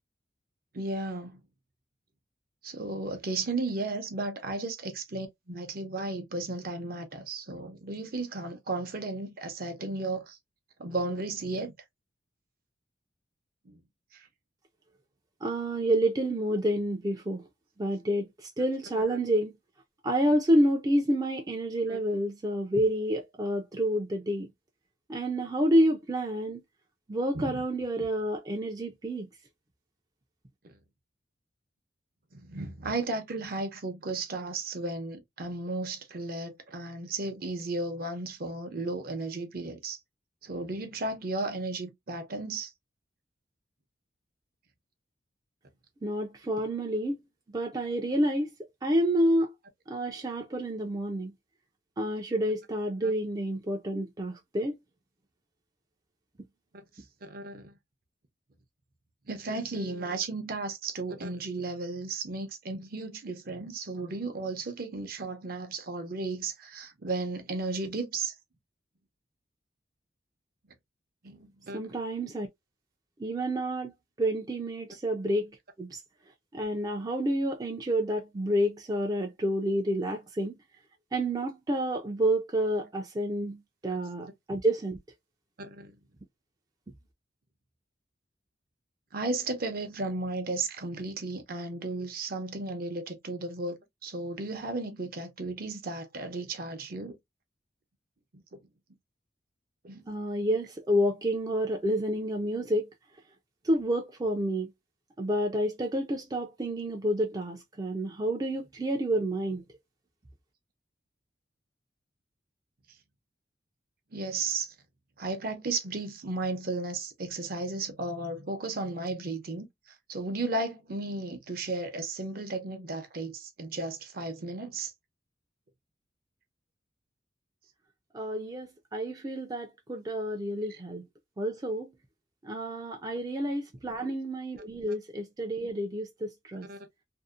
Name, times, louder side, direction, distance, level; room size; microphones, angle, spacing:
voice 1, 0.7-1.4 2.6-10.4 10.8-11.7 13.7-13.8 19.1-19.2 21.9-22.0 27.3-27.5 32.3-40.0 40.4-42.7 56.7-56.8 57.2-57.7 59.3-68.3 71.2-71.8 85.6-86.0 89.1-97.2 98.3-98.6 99.8-100.0 114.1-114.7 115.2-119.7 120.1-124.9 136.7-136.9, right 3 dB, 50° right, 0.6 m, -34 dB
voice 2, 15.4-17.4 17.8-19.5 20.0-24.5 25.1-26.6 27.1-29.3 46.0-47.2 47.5-48.5 48.8-49.5 49.9-51.3 52.0-54.8 71.7-72.5 73.2-73.9 74.2-75.5 75.8-76.0 76.5-80.6 81.1-85.0 100.1-102.9 103.6-104.7 105.2-109.6 128.1-131.0 131.4-131.9 132.4-136.7, right 1 dB, 20° right, 0.4 m, -29 dB
2.6 x 2.1 x 2.3 m
head